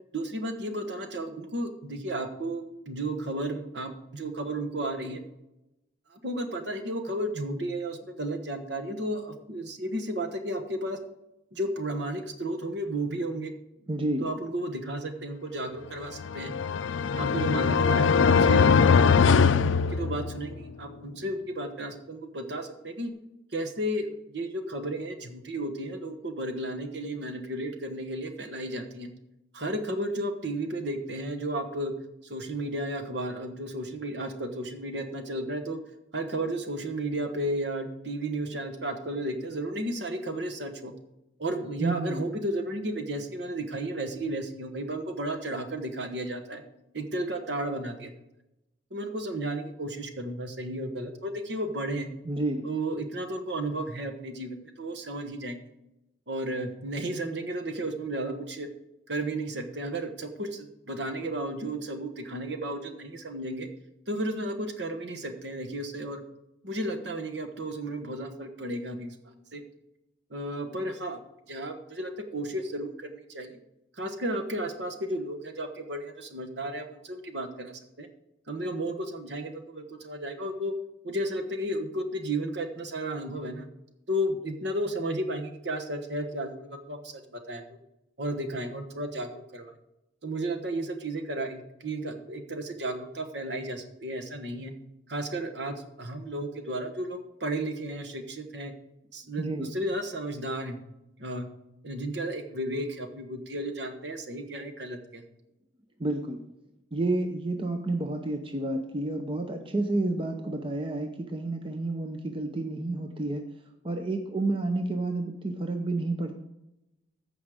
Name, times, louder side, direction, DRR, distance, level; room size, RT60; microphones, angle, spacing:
voice 1, 0.1-5.2 6.1-11.0 11.5-13.5 14.2-16.5 17.2-18.7 19.1-23.1 23.5-29.1 29.5-31.9 32.2-35.8 36.1-40.9 41.4-46.6 46.9-48.1 48.9-52.1 52.6-55.7 56.3-58.7 59.1-63.7 64.1-66.2 66.6-69.6 70.3-71.2 71.5-73.6 74.0-78.1 78.5-80.7 81.0-83.7 84.1-87.8 88.2-89.7 90.2-94.7 95.1-98.7 99.1-100.8 101.2-101.5 101.8-105.2, right 1 dB, 60° right, 6 dB, 1.2 m, -33 dB
voice 2, 13.9-14.3 41.8-42.3 52.3-52.6 99.4-99.7 106.0-106.4 106.9-113.4 113.8-116.4, right 2 dB, 25° right, 5 dB, 0.7 m, -30 dB
sound 1, 16.1-20.6, left 5 dB, 75° left, 0.5 m, -21 dB
15.0 x 5.3 x 5.0 m, 0.91 s
head